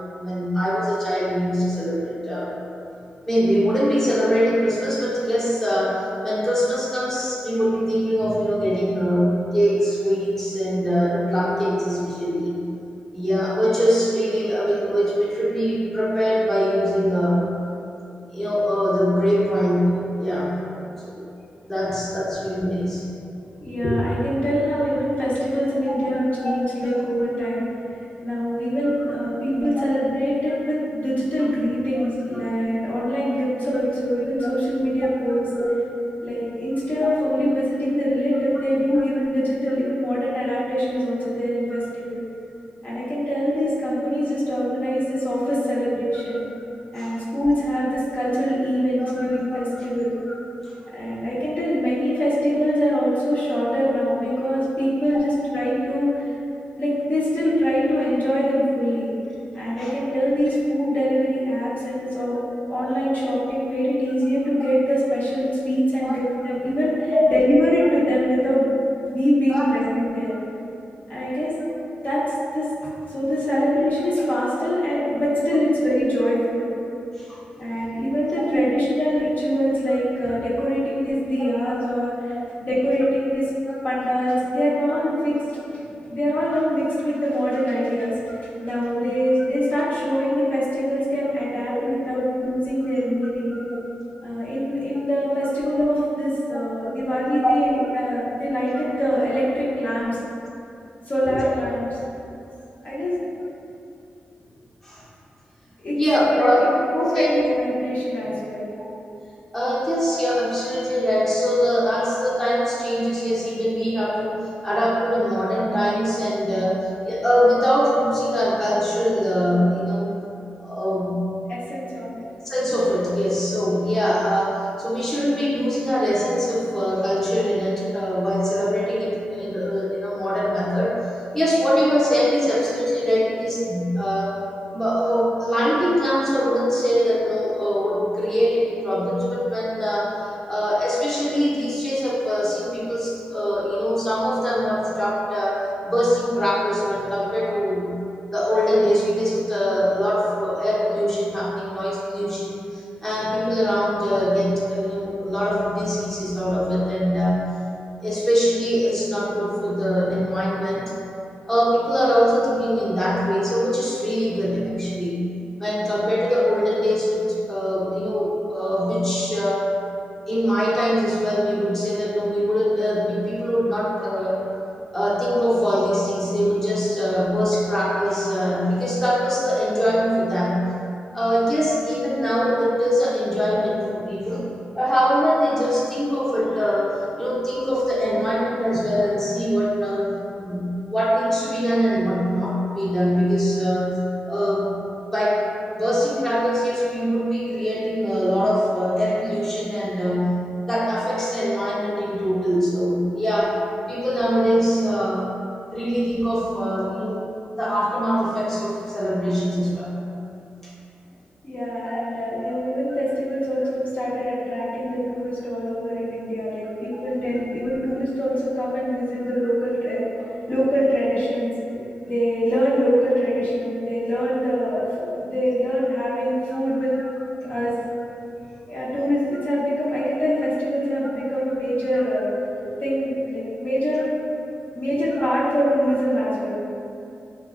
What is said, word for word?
When I was a child, we used to celebrate. Uh, maybe we wouldn't be celebrating Christmas, but yes, uh, when Christmas comes, we would be thinking of you know getting uh, cakes, sweets, and uh, plum cakes especially. Yeah, which is really uh, which which which would be prepared by using uh, you know uh, the grapevine. Yeah, so that's that's really nice. Yeah, I can tell how even festivals in India have changed like over time. Now, even uh, people celebrate it with digital greetings and online gifts, also, even social media posts. Like, instead of only visiting the relative, they do even digital, even modern adaptation is also there in festival. And I can tell these companies just organize this office celebration, and schools have this cultural events during festival. And I can tell many festivals are also shorter now because people just try to, like, they still try to enjoy them fully. And I can tell these food delivery apps and so online shopping made it easier to get the special sweets and gift them, even deliver it to them without we being present there. And I guess that's this. So the celebration is faster, and but still it's very joyful. And even the traditional rituals like uh, decorating these diyas or decorating these pandals, they are all fixed. They are all now mixed with the modern ideas. Now they they start showing the festivals can adapt without losing their meaning. Uh, in in the festival of this uh, Diwali, they uh, they lighted the electric lamps, solar lamps. I guess it's Yeah, uh, uh, improved their okay. celebration as well. Uh, yes, you're absolutely right. So the as the times changes, yes, even we have to adapt to the modern times and uh, yeah, uh, without losing our cultural, uh, you know, um, Essence of it. sense of it. Yes. So yeah. Uh, so we shouldn't be losing our essence of uh, culture in it uh, while celebrating it in, uh, in a modern method. Yes, what you were saying is absolutely right because uh, but, uh, lighting lamps, I wouldn't say that no uh, would create any problems, but when uh, uh, especially these days I've uh, seen people, uh, you know, some of them have stopped uh, bursting crackers when compared to the olden days because of the lot of uh, air pollution happening, noise pollution, and people around uh, get uh, you know a lot of diseases out of it, and uh, especially it's not good for the environment. Uh, people are also thinking in that way, so which is really good actually when compared to the olden days, which uh, you know, uh, which uh, in my times as well, we would say that no, we would uh, we- people would not uh, uh, think of all these things. They would just uh, burst crackers uh, because that was the enjoyment for them. Uh, yes, even now it is an enjoyment for people. But however, they just think of it, uh, you know, think of the environment as well and see what uh, what needs to be done and what not to be done. Because uh, uh, by bursting crackers, yes, we would be creating a lot of uh, air pollution and uh, that affects the environment in total. So yeah, people nowadays uh, really think of uh, you know the aftermath effects of celebrations as well. Yeah, and uh, now even festivals also started attracting the tourists all over in India. Like people tend, even tourists also come and visit the local tra- local traditions. They learn local tradition. They learn the f- they learn having food with us. Yeah, tourists. It's have become. I can tell festivals have become a major uh, thing, like major major part for tourism as well.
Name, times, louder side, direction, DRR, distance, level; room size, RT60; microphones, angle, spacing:
voice 1, 0.0-2.5 3.2-12.6 13.1-17.5 18.3-20.6 20.8-21.2 21.7-23.1 25.9-26.1 26.4-26.5 26.9-27.0 29.5-29.7 31.9-32.1 34.4-34.5 35.6-35.7 41.7-41.8 46.3-46.4 46.9-47.1 49.0-49.1 49.5-49.6 50.6-50.7 55.1-55.2 59.8-59.9 66.0-66.1 67.1-67.2 69.5-69.6 77.2-77.4 78.5-78.6 91.7-91.8 93.5-93.6 97.4-97.5 104.8-105.0 106.0-106.7 107.1-107.3 109.1-109.2 109.5-120.1 120.6-121.2 122.4-131.0 131.3-134.3 134.7-147.9 148.3-157.4 158.0-160.9 161.5-165.3 165.6-169.7 170.3-174.5 174.9-180.7 181.1-184.5 184.7-194.0 194.2-194.7 195.1-195.4 195.7-200.4 200.7-203.6 203.9-205.3 205.7-207.3 207.5-210.1 232.6-232.8, equal, 10° left, -9 dB, 0.7 m, -22 dB
voice 2, 23.6-27.6 28.2-35.5 36.2-42.2 42.8-46.4 46.9-50.1 50.9-56.3 56.8-59.1 59.5-62.4 62.7-68.7 69.0-70.3 71.1-71.5 72.0-72.2 72.5-76.7 77.6-82.1 82.6-83.5 83.8-85.4 85.7-88.2 88.6-93.5 94.2-100.2 101.1-101.9 102.8-103.2 105.8-106.0 106.4-106.6 106.9-108.7 121.5-122.2 211.4-226.9 227.4-227.7 228.7-232.3 232.8-234.0 234.7-236.6, equal, 45° left, -9 dB, 0.7 m, -23 dB
2.6 x 2.2 x 2.3 m, 2.7 s
cardioid pair, 50°, 4 cm